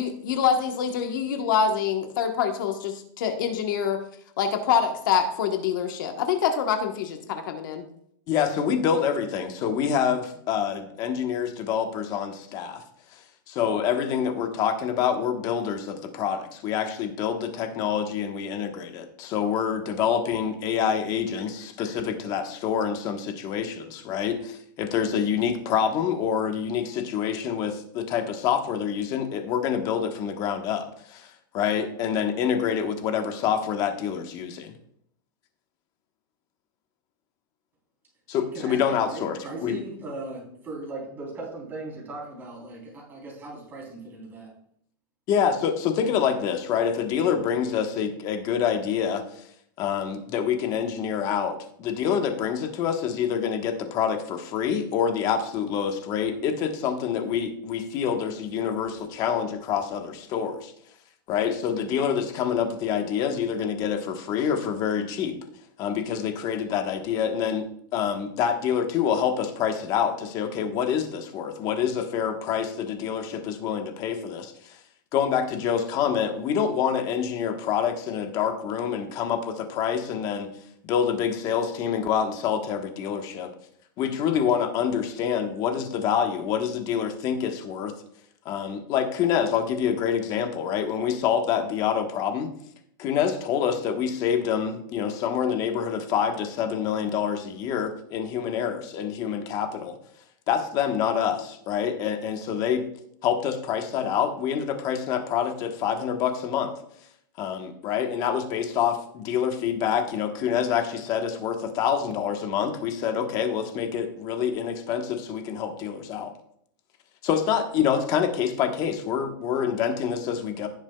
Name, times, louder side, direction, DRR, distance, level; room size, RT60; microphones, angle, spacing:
voice 1, 0.0-4.0 4.4-7.9, left 7 dB, 70° left, 5 dB, 1.2 m, -25 dB
voice 2, 8.3-12.8 13.1-13.2 13.5-34.7 38.3-39.8 45.3-49.2 49.8-60.7 61.3-65.4 65.8-74.8 75.1-80.5 80.8-83.5 84.0-87.9 88.4-92.5 93.0-100.0 100.5-102.8 103.2-106.7 107.4-116.3 117.2-120.7, left 8 dB, 35° left, 6 dB, 1.3 m, -26 dB
voice 3, 38.5-44.5, right 2 dB, 20° right, -3 dB, 3.7 m, -38 dB
16.0 x 7.1 x 2.3 m, 0.69 s
supercardioid pair, 155°, 11 cm